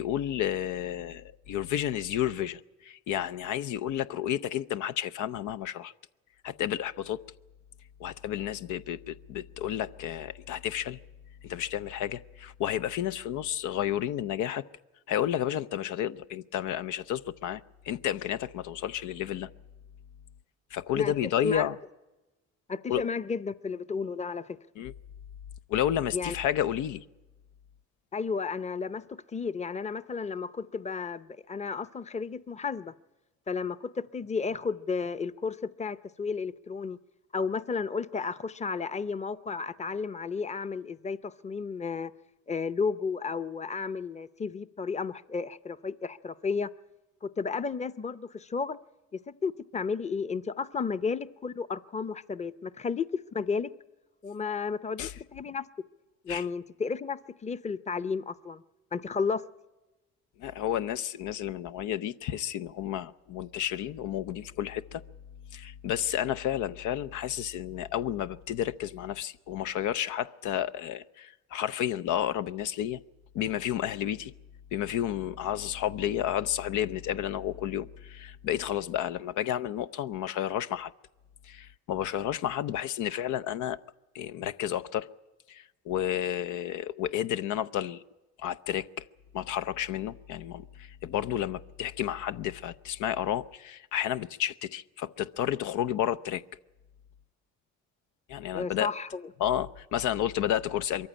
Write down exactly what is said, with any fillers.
يقول آه، your vision is your vision. يعني عايز يقول لك رؤيتك انت ما حدش هيفهمها مهما شرحت. هتقابل احباطات، وهتقابل ناس ب- ب- ب- بتقول لك آه، انت هتفشل، انت مش هتعمل حاجه. وهيبقى في ناس في النص غيورين من نجاحك، هيقول لك يا باشا انت مش هتقدر، انت م- مش هتظبط معاه، انت امكانياتك ما توصلش للليفل ده. فكل ده انا اتفق بيضيع. معاك اتفق معاك جدا في اللي بتقوله ده على فكرة. مم. ولو لمستيه في يعني حاجه قولي لي. ايوه، انا لمسته كتير. يعني انا مثلا لما كنت ب... ب- انا اصلا خريجة محاسبة، فلما كنت ابتدي اخد آه، الكورس بتاع التسويق الالكتروني، او مثلا قلت اخش على اي موقع اتعلم عليه اعمل ازاي تصميم آه، آه، لوجو، او اعمل سي في بطريقة محت- احترافية احترافية، كنت بقابل ناس برضو في الشغل: يا ست انت بتعملي ايه؟ انت اصلا مجالك كله ارقام وحسابات، ما تخليكي في مجالك وما ما تقعديش تتعبي نفسك. يعني انت بتقرفي نفسك ليه في التعليم اصلا؟ ما انت خلصتي. لا، هو الناس الناس اللي من النوعيه دي تحسي ان هم منتشرين وموجودين في كل حته. بس انا فعلا فعلا حاسس ان اول ما ببتدي اركز مع نفسي وما اشيرش حتى آه، حرفيا لاقرب الناس ليا، بما فيهم اهل بيتي، بما فيهم اعز اصحاب ليا، اعز صاحب ليا بنتقابل انا وهو كل يوم. بقيت خلاص بقى لما باجي اعمل نقطه ما اشيرهاش مع حد. ما بشيرهاش مع حد، بحس ان فعلا انا آه، مركز اكتر و... وقادر ان انا افضل على التراك ما اتحركش منه. يعني ما... برضه لما بتحكي مع حد فتسمعي اراء، احيانا بتتشتتي فبتضطري تخرجي بره التراك. يعني انا آه، بدات صح. اه مثلا قلت بدات كورس علم،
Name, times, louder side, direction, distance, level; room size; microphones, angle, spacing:
voice 1, 0.0-5.9 6.4-7.3 8.0-11.0 11.4-14.7 15.1-19.5 20.7-21.8 22.9-23.0 24.8-24.9 25.7-27.0 55.0-55.1 56.3-56.4 60.4-65.0 65.5-73.0 73.3-74.3 74.7-80.9 81.4-83.8 84.1-85.1 85.5-88.0 88.4-89.0 89.3-96.4 98.3-98.9 99.4-101.1, left 11 dB, 85° left, 0.6 m, -31 dB
voice 2, 20.9-21.7 22.7-24.6 26.1-26.3 28.1-32.9 33.5-37.0 37.3-42.1 42.5-46.7 47.2-48.8 49.3-53.7 54.2-55.7 56.2-58.6 58.9-59.4 98.5-99.2, left 5 dB, 25° left, 0.7 m, -33 dB
22.5 x 14.5 x 9.9 m
cardioid pair, 90°, 30 cm